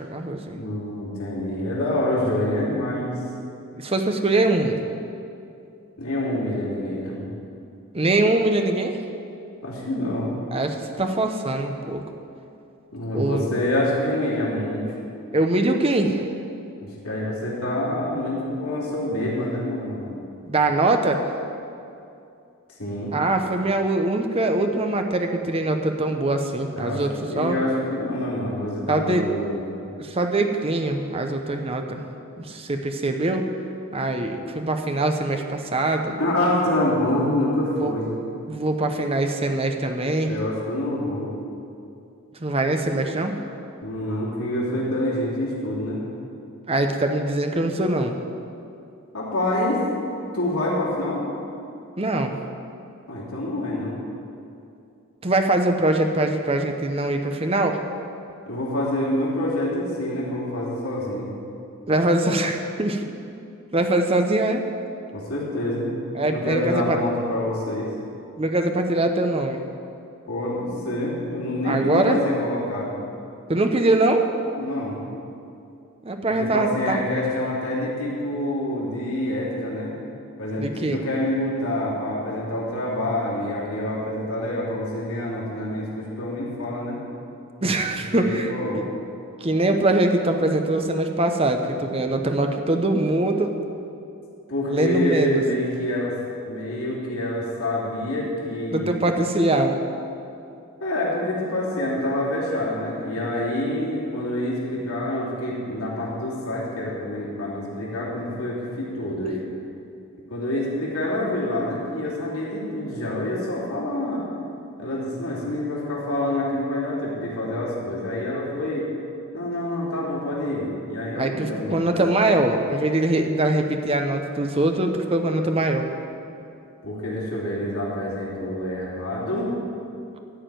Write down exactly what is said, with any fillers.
Arroz. Não entendi. É da hora os dois, né? Mas Se fosse pra escolher um, nenhum humilha ninguém, não. nenhum humilha ninguém? Acho que não. Acho que você tá forçando um pouco. Ou Você acha que humilha muito. eu humilho quem? Acho que aí você tá muito com a soberba, né? Dá nota? Sim. Ah, foi minha u- única, última matéria que eu tirei nota tão boa assim. As Acho outras que só, eu acho que não, não. Você só tá dei, falando. só declínio as outras notas. Você percebeu? Aí, fui pra final semestre passado. Ah, tá bom, nunca Vou, foi. vou pra final esse semestre também. Eu acho que eu não vou. Tu não vai nesse semestre não? Não, porque eu sou inteligente em estudo, né? Aí tu tá me dizendo que eu não sou não. Rapaz, tu vai pra final? Não. Ah, então não é, não. Tu vai fazer o projeto pra, pra gente não ir pro final? Eu vou fazer o meu projeto em si, né? Que eu vou fazer sozinho. Vai fazer sozinho? Vai fazer sozinho, é? Com certeza. É, Eu porque no quero caso é dar pra, conta pra vocês. no caso é pra tirar teu nome. Pode ser. Eu nem pedi pra ser Agora? colocado. Tu não pediu não? Não. É pra já Tipo tá, assim, é tá. questão até de tipo de ética, né? Por De exemplo, se tu quer quê? me botar para apresentar o trabalho e aqui eu apresentar legal para vocês ganhar nota na minha me fala, né? Porque, pô, Que nem o projeto que tu apresentou semana passada, que tu ganhou nota maior que todo mundo, porque lendo menos meio que ela, meio que ela sabia do teu que. potencial. É, porque tipo assim, ela tava fechada, né? E aí, quando eu ia explicar, eu fiquei na parte do site, que era pra me, pra me explicar como foi eu que fiz tudo. E quando eu ia explicar, ela viu lá, né? Que eu sabia de tudo já, eu ia só falar. Ela disse, não, esse menino vai ficar falando aqui, não vai dar tempo de fazer as coisas. Aí ela foi, não, não, não, tá bom, pode ir. E aí eu Aí tu ficou com a fui. nota maior. Em vez de ele re- dar repetir a nota dos outros, tu ficou com a nota maior. Porque deixa eu ver, eles apresentou errado.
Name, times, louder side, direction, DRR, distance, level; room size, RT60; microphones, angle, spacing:
voice 1, 0.0-0.6 3.7-4.8 7.9-9.0 10.5-12.0 13.1-13.5 15.3-16.2 20.5-21.2 23.1-27.6 28.9-29.2 30.0-32.0 32.4-33.5 33.9-36.1 37.8-37.9 38.5-40.3 42.4-43.4 46.7-48.1 52.0-52.3 55.2-57.8 61.9-63.0 63.7-64.6 66.1-67.0 68.4-69.6 71.6-72.2 73.5-74.3 76.0-77.0 80.6-81.0 87.6-88.8 89.4-93.6 94.7-95.4 98.7-99.8 121.2-125.9, right 2 dB, 25° right, 5 dB, 0.8 m, -23 dB
voice 2, 0.6-3.2 6.0-7.3 9.6-10.3 12.9-15.0 16.8-20.2 22.8-23.2 26.8-27.0 27.3-29.6 36.2-38.2 40.2-41.3 43.8-46.0 49.1-49.8 50.3-51.2 53.1-54.0 58.4-61.3 65.1-65.9 66.2-67.9 70.3-73.0 74.6-75.0 76.3-80.0 80.4-87.0 88.1-88.8 94.5-96.2 96.5-98.9 100.8-109.5 110.3-114.2 114.8-118.9 119.3-121.8 126.8-129.5, left 1 dB, 85° left, -6 dB, 3.0 m, -26 dB
13.5 x 4.9 x 9.0 m, 2.6 s
head